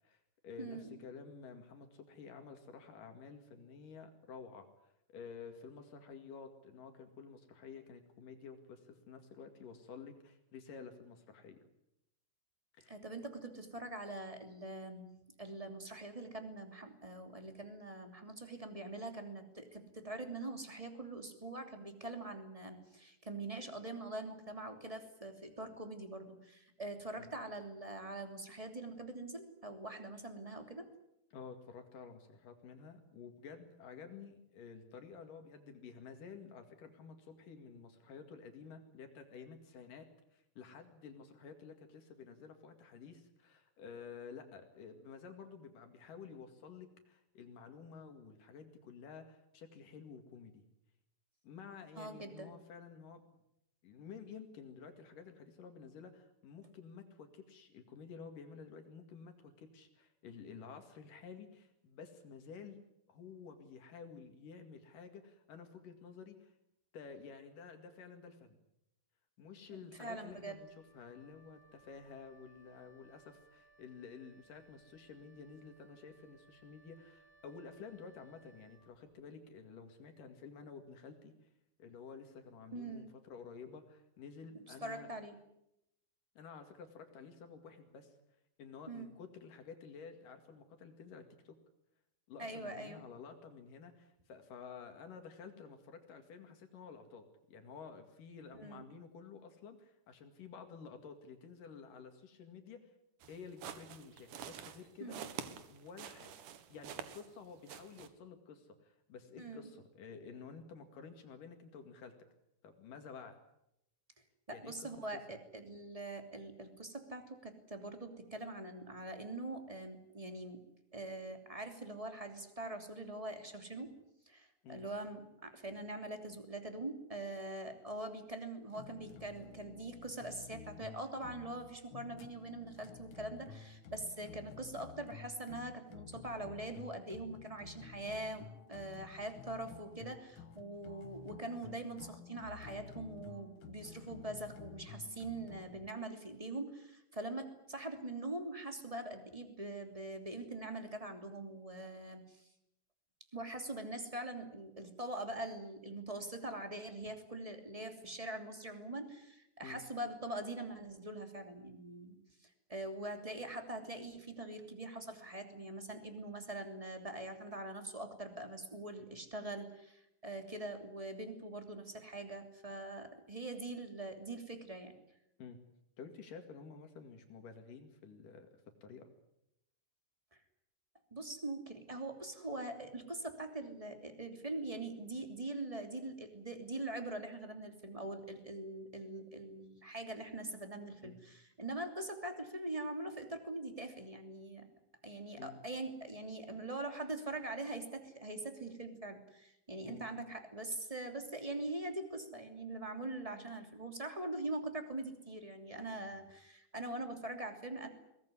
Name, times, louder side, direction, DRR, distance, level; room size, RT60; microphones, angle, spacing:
voice 1, 0.0-11.6 12.8-13.0 27.2-27.3 31.3-40.1 40.3-50.6 51.4-53.2 53.8-66.5 66.9-68.6 69.4-70.7 70.9-81.3 81.8-85.1 86.4-88.2 88.6-91.6 92.3-102.9 103.3-105.2 105.7-106.3 106.7-112.1 112.6-113.4 114.5-115.2 124.6-124.8 159.6-159.8 175.4-175.6 176.0-178.5 178.8-179.1 191.0-191.2 195.4-195.6 199.8-200.0, left 6 dB, 75° left, 6 dB, 3.7 m, -52 dB
voice 2, 0.6-1.0 12.9-15.1 15.4-30.9 52.0-52.5 69.7-70.6 82.7-83.1 84.8-85.4 88.9-89.1 92.4-93.0 98.5-98.8 105.0-105.3 109.4-109.7 114.5-120.6 120.9-123.9 124.3-152.5 153.3-174.9 181.1-194.7 195.0-207.9, right 2 dB, 10° right, 6 dB, 2.6 m, -43 dB
Wind instrument woodwind instrument, 69.9-79.4, right 3 dB, 20° left, 7.7 m, -67 dB
sound 1, 103.2-107.4 107.7-108.1, right 8 dB, 70° right, 3.0 m, -47 dB
sound 2, 128.7-145.9, left 8 dB, 60° left, 1.3 m, -53 dB
23.0 x 18.0 x 9.8 m, 0.81 s
omnidirectional pair, 3.8 m